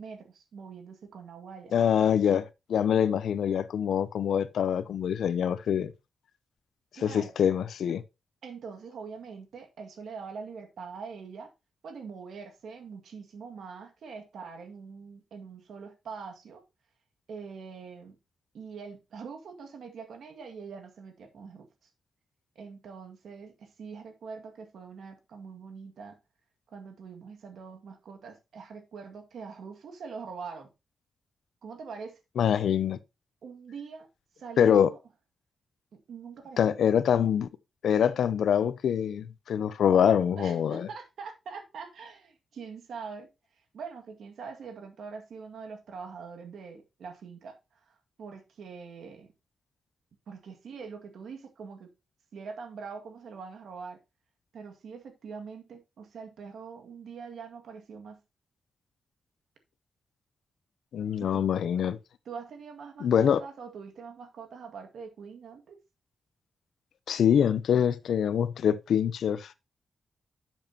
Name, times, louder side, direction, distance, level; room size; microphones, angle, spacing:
voice 1, 0.0-1.8 7.0-7.3 8.4-11.5 11.8-16.6 17.3-18.2 18.5-21.7 22.6-26.2 26.7-30.7 31.6-32.2 33.4-34.1 34.4-35.0 35.9-36.7 40.4-43.3 43.7-47.6 47.9-49.3 50.3-51.9 52.3-54.0 54.5-58.2 61.2-61.5 62.3-65.8, right 5 dB, 80° right, 1.9 m, -43 dB
voice 2, 1.7-5.9 7.0-8.0 32.4-33.0 34.6-34.9 36.6-37.5 37.8-40.9 60.9-62.0 63.0-63.4 67.1-69.5, left 8 dB, 85° left, 0.6 m, -25 dB
11.0 x 7.2 x 2.8 m
wide cardioid pair, 130°, 0 cm